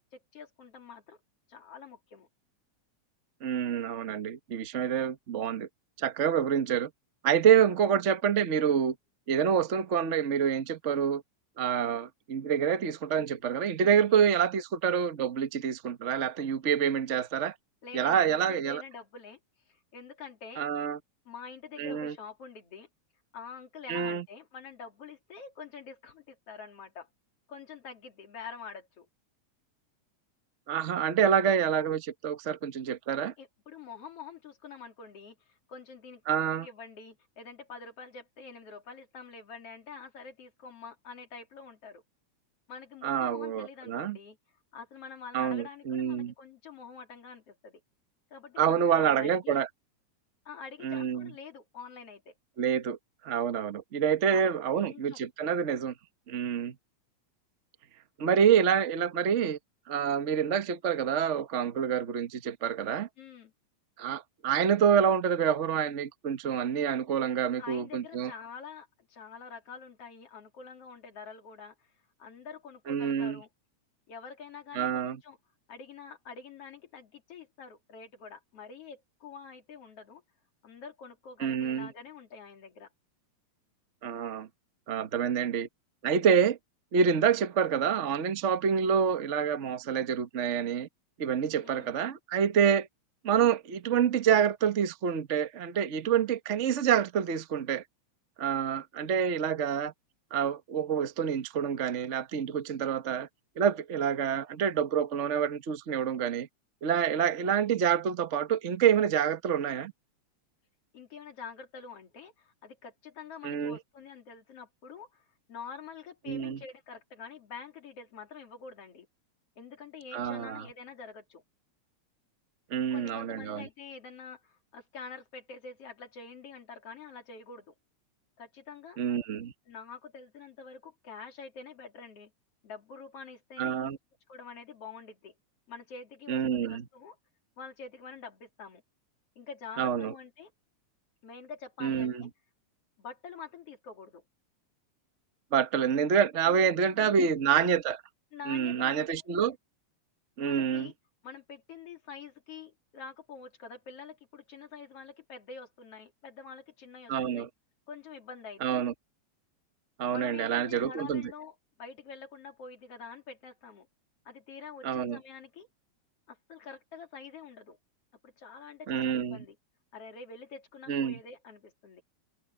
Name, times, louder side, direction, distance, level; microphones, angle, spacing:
voice 1, 0.1-1.2 1.5-2.3 13.8-14.3 17.8-19.4 19.7-20.6 21.3-22.9 23.3-27.1 27.5-29.1 33.4-42.0 42.7-44.4 44.7-47.8 48.3-49.6 50.5-52.3 54.3-55.2 63.2-63.5 67.6-71.9 72.2-73.5 74.1-75.4 75.7-80.2 80.6-82.9 91.6-91.9 110.9-119.1 119.6-121.4 122.9-127.7 128.4-129.0 129.7-132.3 132.6-133.9 134.3-135.3 135.7-137.2 137.6-138.8 139.4-140.5 141.2-142.3 143.0-144.2 146.4-147.2 148.3-149.1 150.4-150.9 151.2-157.5 157.9-158.8 160.1-163.9 164.3-165.7 166.3-167.8 168.2-169.6 169.9-172.0, left 5 dB, 55° left, 3.6 m, -46 dB
voice 2, 3.4-5.7 6.0-6.9 7.2-8.9 9.3-11.2 11.6-17.5 17.9-18.8 20.6-21.0 21.8-22.1 23.9-24.2 30.7-33.3 36.3-36.7 43.0-44.2 45.3-46.3 48.6-49.7 50.8-51.3 52.6-53.0 53.2-55.9 56.3-56.7 58.2-59.6 59.9-63.1 64.0-68.3 72.9-73.4 74.7-75.2 81.4-81.9 84.0-84.5 84.9-85.7 86.0-86.6 86.9-90.9 91.2-92.9 93.2-97.8 98.4-99.9 100.3-103.3 103.6-106.5 106.8-109.9 113.4-113.8 116.3-116.6 120.1-120.6 122.7-123.6 129.0-129.5 133.6-134.0 136.3-136.8 139.8-140.1 141.8-142.3 145.5-148.0 148.5-149.6 150.4-150.9 157.1-157.5 158.6-158.9 160.0-161.2 164.8-165.2 168.9-169.4 170.9-171.2, right 8 dB, 80° right, 0.6 m, -27 dB
omnidirectional pair, 3.3 m